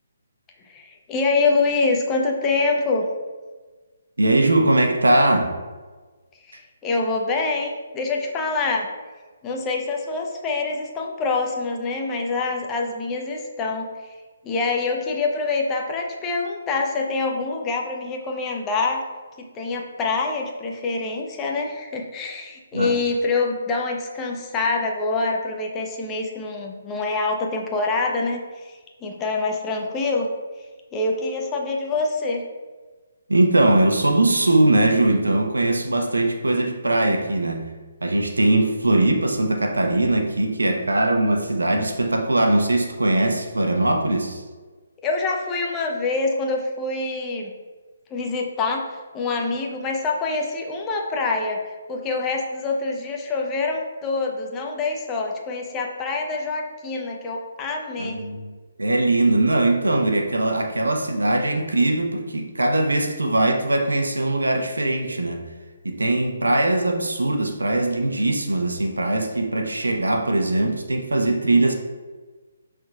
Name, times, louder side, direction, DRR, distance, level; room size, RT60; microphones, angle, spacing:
voice 1, 0.6-3.1 6.5-8.9 9.4-14.1 14.4-19.0 19.4-30.3 30.9-32.4 45.0-47.5 48.1-51.6 51.9-58.2, left 3 dB, 20° left, 0 dB, 0.8 m, -25 dB
voice 2, 4.2-5.6 22.7-23.0 33.3-37.7 38.0-44.4 58.0-58.5 58.8-65.4 65.8-71.7, right 2 dB, 85° right, 3 dB, 0.9 m, -21 dB
11.0 x 3.8 x 2.4 m, 1.4 s
figure-of-eight pair, 140°, 0 cm